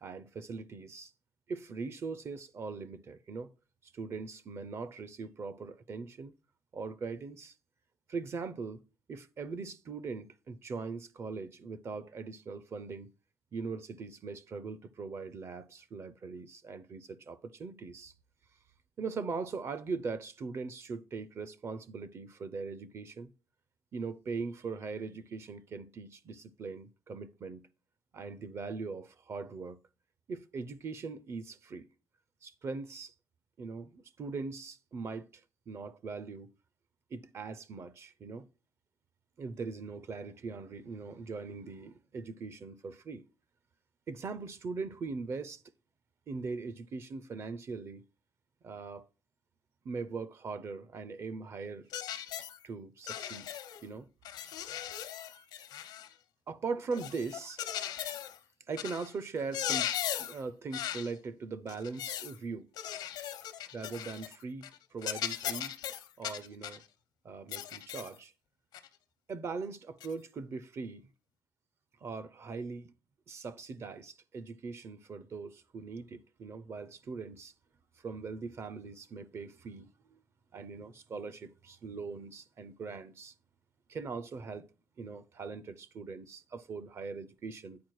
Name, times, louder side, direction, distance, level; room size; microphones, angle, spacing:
voice 1, 0.0-1.1 1.5-3.5 3.8-6.3 6.7-7.5 8.1-8.8 9.1-13.1 13.5-18.1 19.0-23.3 23.9-27.7 28.1-29.8 30.3-31.9 32.4-33.1 33.6-36.5 37.1-38.5 39.4-43.2 44.1-45.6 46.3-48.0 48.6-49.1 49.8-51.9 52.6-53.5 53.8-54.1 55.3-55.4 56.5-57.6 58.7-59.9 60.2-62.7 63.7-65.7 66.2-66.8 67.2-68.3 69.3-71.1 72.0-72.9 73.3-77.5 78.0-80.2 80.5-83.3 83.9-84.7 85.0-87.8, right 4 dB, 40° right, 0.6 m, -41 dB
sound 1, 51.9-52.6 53.1-53.8 54.2-56.1 56.9-58.4 58.8-59.1 59.4-60.4 60.7-61.1 61.7-62.4 62.8-64.4 64.6-64.8 65.0-66.8 67.5-68.2 68.7-68.9 70.0-70.1, left 11 dB, 85° left, 1.0 m, -38 dB
9.2 x 4.4 x 4.6 m
cardioid pair, 150°, 7 cm